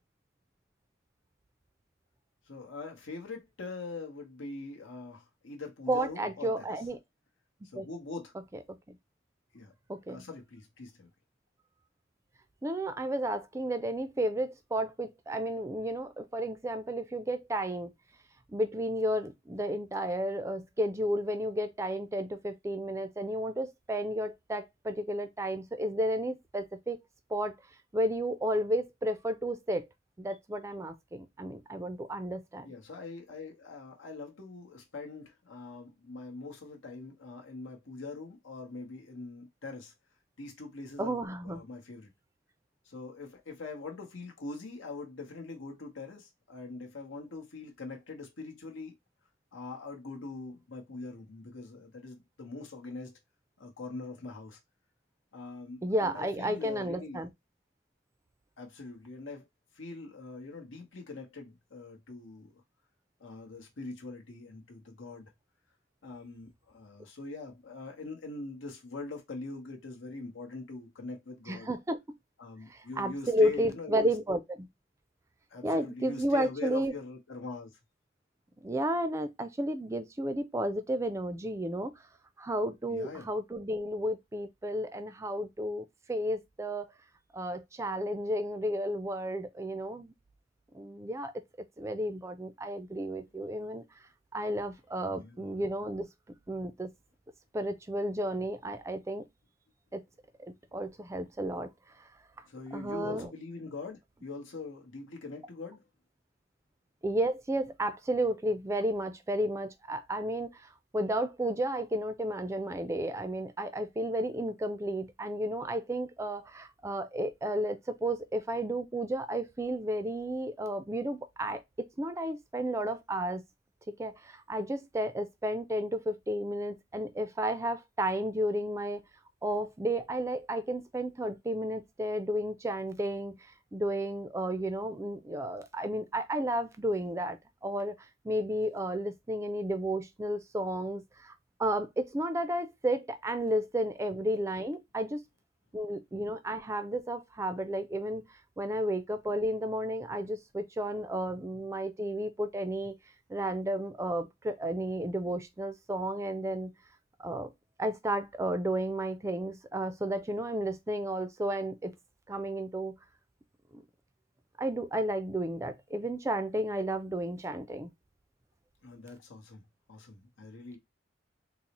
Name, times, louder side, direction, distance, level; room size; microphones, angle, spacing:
voice 1, 2.5-6.7 7.7-8.3 9.5-9.7 10.1-11.1 32.6-39.9 40.4-42.1 42.8-48.9 49.5-53.2 53.6-54.6 55.3-57.2 58.6-59.5 59.7-62.5 63.2-65.3 66.0-71.7 72.4-74.1 75.5-77.8 82.9-83.3 95.1-95.6 102.5-105.8 168.8-169.6 169.9-170.8, left 3 dB, 90° left, 0.9 m, -43 dB
voice 2, 5.9-7.0 7.8-7.9 8.9-9.0 9.9-10.2 12.6-17.9 18.5-27.0 27.3-27.5 27.9-29.9 30.2-32.7 41.0-41.6 55.8-57.3 71.5-72.0 72.7-74.7 75.6-76.9 78.6-81.9 82.4-86.9 87.3-90.1 90.7-91.4 91.8-93.8 94.3-96.1 96.5-96.9 97.5-99.2 99.9-100.0 100.7-101.7 102.0-102.1 102.7-103.3 107.0-123.4 124.0-129.0 129.4-137.9 138.2-145.2 145.7-153.0 153.3-156.7 157.2-157.5 157.8-161.9 162.3-162.9 163.7-163.8 164.6-167.9, right 1 dB, 15° right, 0.3 m, -32 dB
3.9 x 2.0 x 2.8 m
head